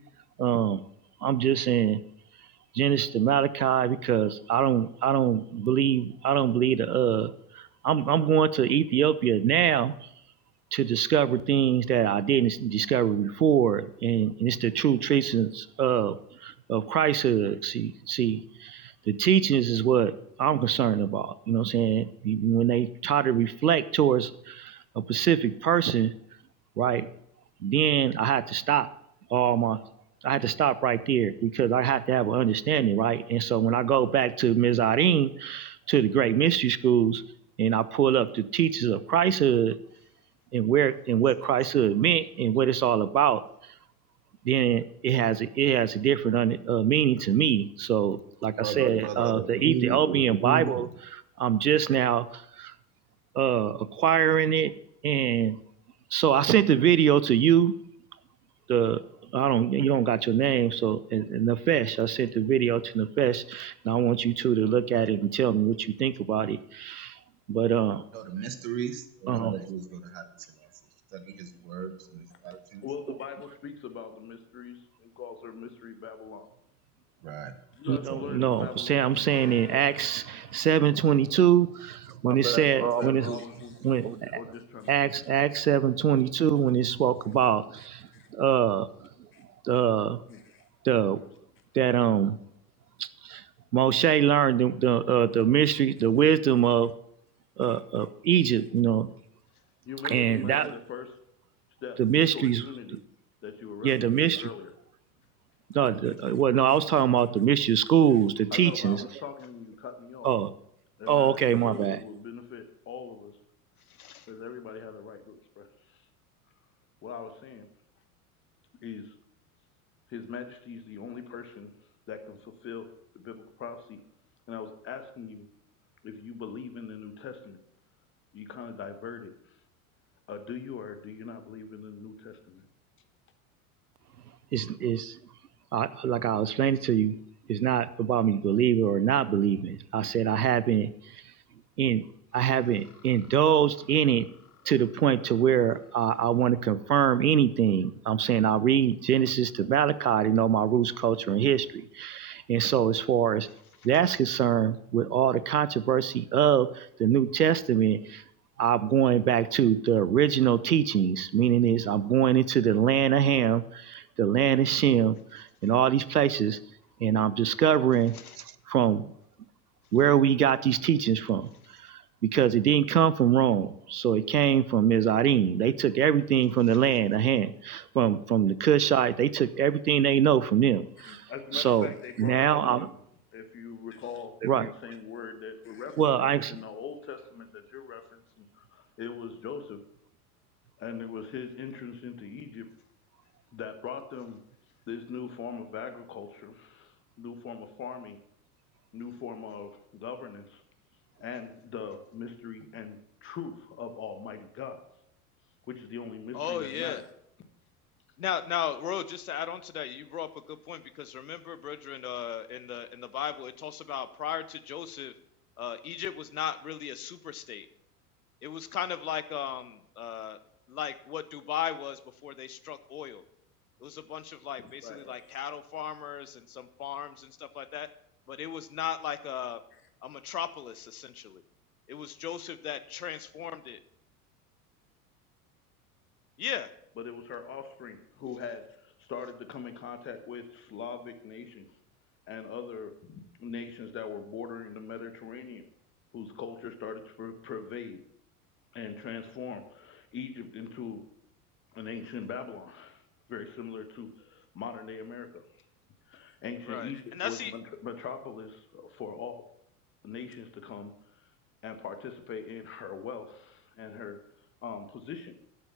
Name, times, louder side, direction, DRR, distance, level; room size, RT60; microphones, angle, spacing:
voice 1, 0.4-0.8 1.2-2.0 2.7-10.1 10.7-20.1 20.4-26.1 26.8-27.1 27.6-28.9 29.3-29.8 30.2-37.2 37.6-39.8 40.5-43.4 44.4-50.9 51.1-52.7 53.3-54.7 55.0-55.6 56.1-57.7 58.7-59.0 59.3-67.2 67.5-68.0 69.3-69.6 77.9-83.4 83.8-84.4 84.9-89.1 89.6-90.2 90.8-91.2 91.7-92.4 93.0-93.4 93.7-96.9 97.6-99.1 100.0-100.7 102.0-102.6 103.8-104.4 105.7-109.1 110.2-110.5 111.1-112.0 134.5-135.2 135.7-137.2 137.5-141.2 141.8-142.1 142.3-144.3 144.7-153.5 153.8-158.2 158.6-166.6 167.0-168.2 168.7-169.1 169.9-171.5 171.8-181.2 181.5-181.9 182.2-182.9 184.4-184.7 186.0-186.6, right 9 dB, 80° right, 17 dB, 0.6 m, -24 dB
voice 2, 48.6-50.9 68.1-70.3 71.1-72.8 77.2-77.5 78.1-78.2, right 8 dB, 50° right, 11 dB, 1.2 m, -35 dB
voice 3, 72.8-76.5 77.7-79.4 82.8-84.0 84.3-85.1 88.1-88.3 89.3-89.4 90.3-90.6 91.2-91.3 97.7-97.8 99.8-101.2 101.8-102.0 102.3-103.0 103.4-104.7 106.7-106.8 108.5-110.3 111.0-113.4 114.3-116.0 117.0-117.7 118.8-119.1 120.1-121.7 122.1-122.9 123.1-124.0 124.5-125.5 126.0-127.6 128.3-129.6 130.3-132.7 181.0-183.0 183.3-189.8 190.8-192.7 193.5-194.4 194.9-198.2 198.9-200.6 201.2-204.8 205.7-207.1 224.8-225.2 237.0-241.7 242.3-245.7 246.1-248.0 248.7-251.0 251.7-253.0 253.3-255.4 256.1-259.4 260.0-260.9 261.6-264.2 264.6-265.3, left 7 dB, 25° left, 9 dB, 1.2 m, -41 dB
sound 1, 79.3-82.0, left 2 dB, 10° left, 3.5 m, -48 dB
voice 4, 113.9-114.3 168.1-168.4 206.3-207.0 208.2-215.2 215.6-217.7 218.4-220.4 220.7-223.2 223.8-227.9 228.3-229.6 230.0-231.4 231.9-233.8 236.4-236.7 256.7-257.5, left 10 dB, 70° left, 14 dB, 0.8 m, -36 dB
12.0 x 6.5 x 5.6 m, 0.73 s
figure-of-eight pair, 80°, 45 cm